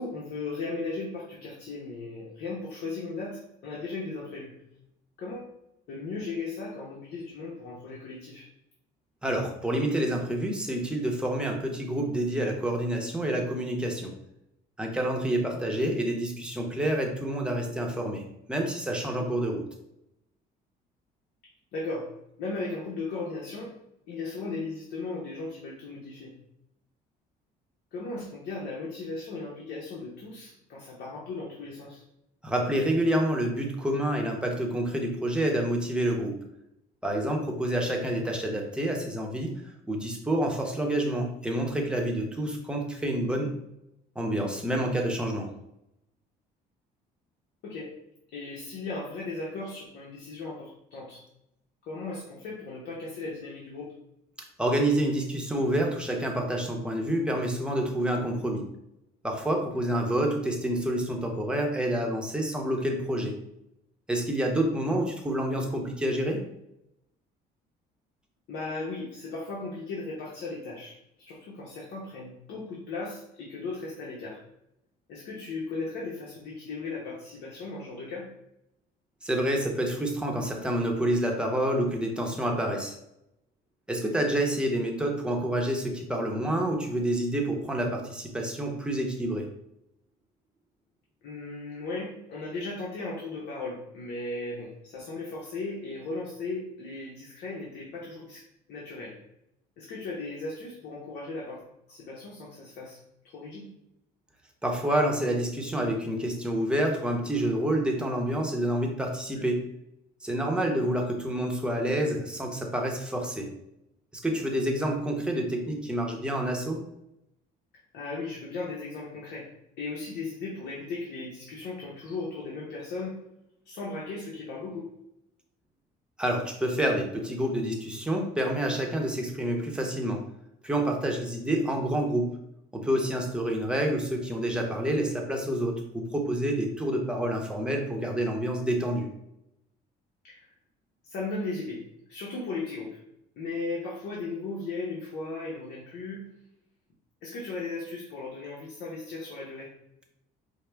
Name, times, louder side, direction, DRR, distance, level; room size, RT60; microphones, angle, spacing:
voice 1, 0.0-4.5 5.2-5.5 5.9-8.5 15.4-15.6 21.7-22.1 22.4-23.7 24.1-26.3 27.9-32.0 38.1-38.2 47.6-47.9 48.3-51.2 51.8-53.9 64.9-65.0 68.5-74.4 75.1-78.3 91.2-99.2 99.8-101.6 101.9-103.0 103.2-103.7 109.3-109.5 117.9-119.5 119.8-123.2 123.6-124.9 140.2-140.5 141.0-141.8 142.1-143.0 143.4-146.3 147.2-149.7, left 3 dB, 75° left, -3 dB, 0.9 m, -36 dB
voice 2, 9.2-14.1 14.8-18.2 18.5-19.6 32.4-36.4 37.0-39.5 39.9-43.5 44.2-45.5 54.6-58.7 59.2-63.4 64.1-66.4 79.2-82.9 83.9-89.5 104.6-109.6 110.2-113.5 114.2-116.8 126.2-130.2 130.6-132.3 132.7-139.1, right 1 dB, 5° right, 0 dB, 0.8 m, -28 dB
4.6 x 2.1 x 3.3 m, 0.82 s
cardioid pair, 110°, 17 cm